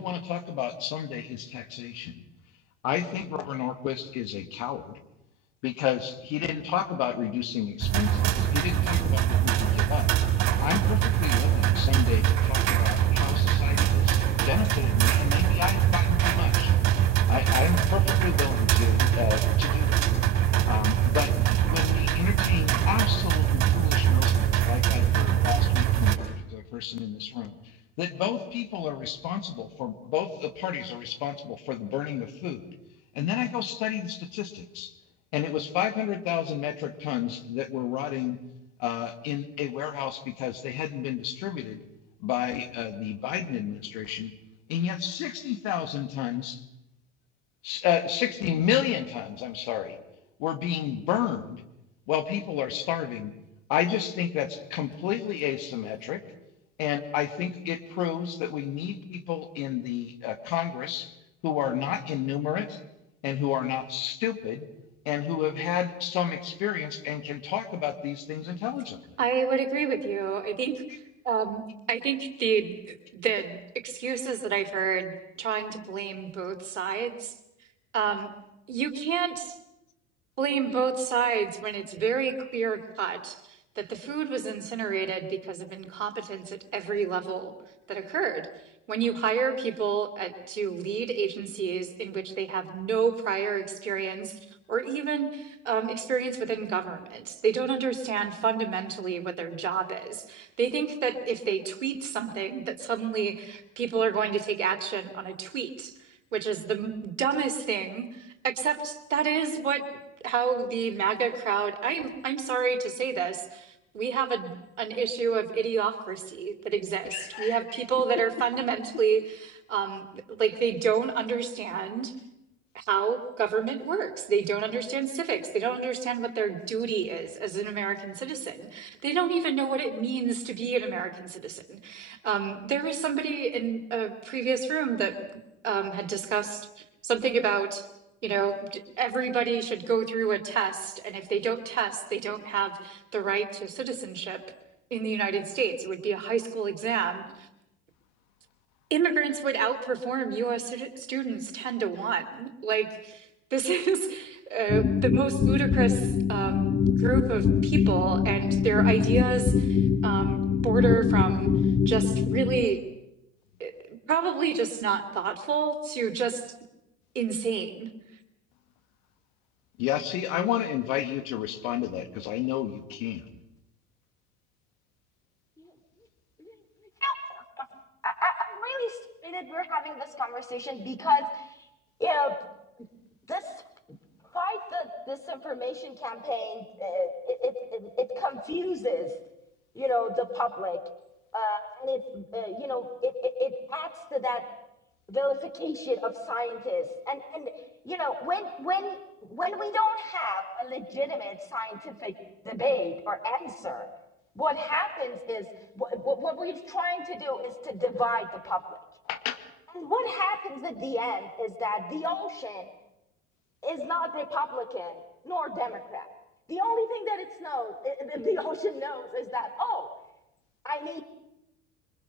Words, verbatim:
want to talk about someday is taxation. I think Grover Norquist is a coward because he didn't talk about reducing expenses. He didn't talk about what we would give up. I'm perfectly willing someday to talk about how society has benefited me, and maybe I've gotten too much. I, I'm perfectly willing to, uh, to do that. Um, but when we entertain absolutely foolish notions, like I heard last week from the person in this room, that both people are responsible for, both the parties are responsible for the burning of food. And then I go study the statistics, and it was five hundred thousand metric tons that were rotting uh, in a warehouse because they hadn't been distributed by uh, the Biden administration, and yet sixty thousand tons, uh, sixty million tons, I'm sorry, were being burned while people are starving. I just think that's completely asymmetric. And I think it proves that we need people in the uh, Congress who are not innumerate and who are not stupid and who have had some experience and can talk about these things intelligently. I would agree with you. I think um, I think the the excuses that I've heard trying to blame both sides, um, you can't blame both sides when it's very clear cut that the food was incinerated because of incompetence at every level that occurred. When you hire people at, to lead agencies in which they have no prior experience or even um, experience within government, they don't understand fundamentally what their job is. They think that if they tweet something, that suddenly people are going to take action on a tweet, which is the dumbest thing, except that is what how the MAGA crowd, I'm, I'm sorry to say this, we have a, an issue of idiocracy that exists. We have people that are fundamentally, um, like they don't understand how government works. They don't understand civics. They don't understand what their duty is as an American citizen. They don't even know what it means to be an American citizen. Um, there was somebody in a previous room that um, had discussed something about you know, everybody should go through a test, and if they don't test, they don't have the right to citizenship in the United States. It would be a high school exam. Immigrants would outperform U S students ten to one. Like, this is uh, the most ludicrous um, group of people, and their ideas um, border from just really, probably just not thoughtful to just insane. Yeah, see, I want to invite you to respond to that because I know you can. I'm really stupid we're having this conversation because, you know, despite the disinformation campaign, it, it, it, it confuses, you know, the public. Uh, and it, uh, you know, it, it, it adds to that vilification of scientists. And, and you know, when, when, when we don't have a legitimate scientific debate or answer, what happens is, what, what we're trying to do is to divide the public. And what happens at the end is that the ocean is not Republican nor Democrat. The only thing that it's knows, the ocean knows is that, oh, I need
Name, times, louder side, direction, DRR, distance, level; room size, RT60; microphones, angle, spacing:
voice 1, 0.0-2.2 2.8-5.0 5.6-10.1 10.6-16.8 17.3-20.1 20.7-32.7 33.1-35.0 35.3-38.4 38.8-41.8 42.2-44.3 44.7-46.6 47.6-50.0 50.4-51.6 52.1-53.3 53.7-56.2 56.8-61.1 61.4-62.8 63.2-64.7 65.1-69.0 117.1-117.6 169.8-173.2 209.1-209.4, left 11 dB, 55° left, 9 dB, 2.5 m, -31 dB
sound 1, 7.8-26.2, right 11 dB, 45° right, 4.9 m, -23 dB
voice 2, 69.2-71.0 71.2-73.6 73.8-77.3 77.9-78.3 78.7-79.5 80.4-83.4 83.8-87.5 87.9-88.5 88.9-94.4 94.7-105.9 106.3-109.8 110.2-122.1 122.7-137.9 138.2-144.4 144.9-147.5 148.9-153.3 153.5-161.5 161.9-162.8 163.6-166.4 167.1-167.9, right 7 dB, 75° right, 8 dB, 2.7 m, -29 dB
sound 2, 154.7-162.6, left 7 dB, 25° left, 1.2 m, -24 dB
voice 3, 177.0-177.7 178.0-179.0 179.2-181.5 182.0-182.3 183.3-183.4 184.3-189.1 189.8-190.8 191.3-194.4 195.1-197.5 197.8-199.0 199.3-202.1 202.5-203.9 204.4-205.4 205.8-208.6 209.8-212.7 213.6-215.0 215.2-216.1 216.5-219.9 220.6-221.0, left 1 dB, 10° left, 9 dB, 3.9 m, -31 dB
27.0 x 24.5 x 6.7 m, 0.87 s
figure-of-eight pair, 70°, 37 cm